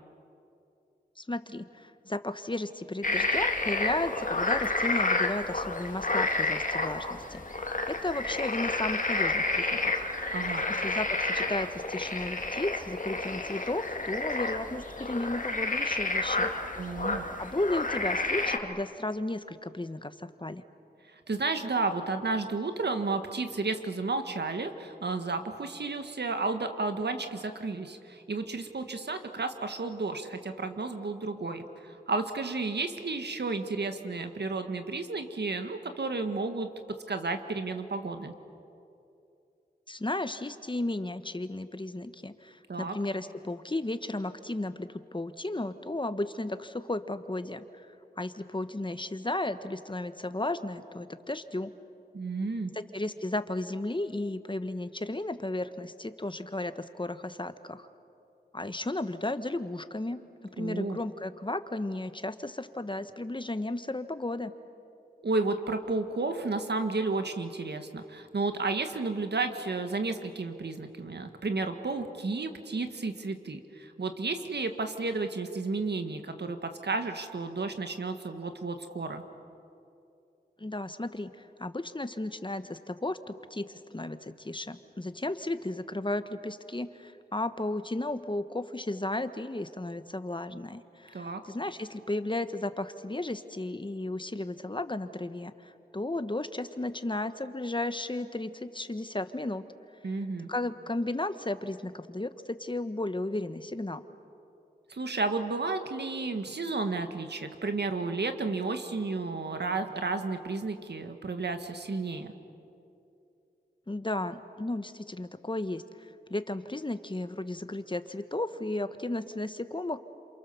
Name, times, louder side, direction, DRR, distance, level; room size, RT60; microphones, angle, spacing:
voice 1, 1.2-9.9 10.8-16.5 17.4-20.6 39.9-47.6 48.2-51.7 52.7-57.9 58.5-64.5 80.6-99.6 100.5-104.0 113.9-120.0, left 2 dB, 30° left, 10 dB, 1.3 m, -34 dB
sound 1, 3.0-18.6, left 2 dB, 50° left, 2.6 m, -30 dB
voice 2, 10.3-10.6 16.8-17.2 21.1-36.7 37.1-38.3 42.7-43.0 52.1-52.7 60.6-61.0 65.2-79.2 91.1-91.4 100.0-100.5 104.9-112.3, right 3 dB, 80° right, 7 dB, 1.8 m, -32 dB
28.0 x 27.5 x 7.2 m, 2.7 s
wide cardioid pair, 50°, 17 cm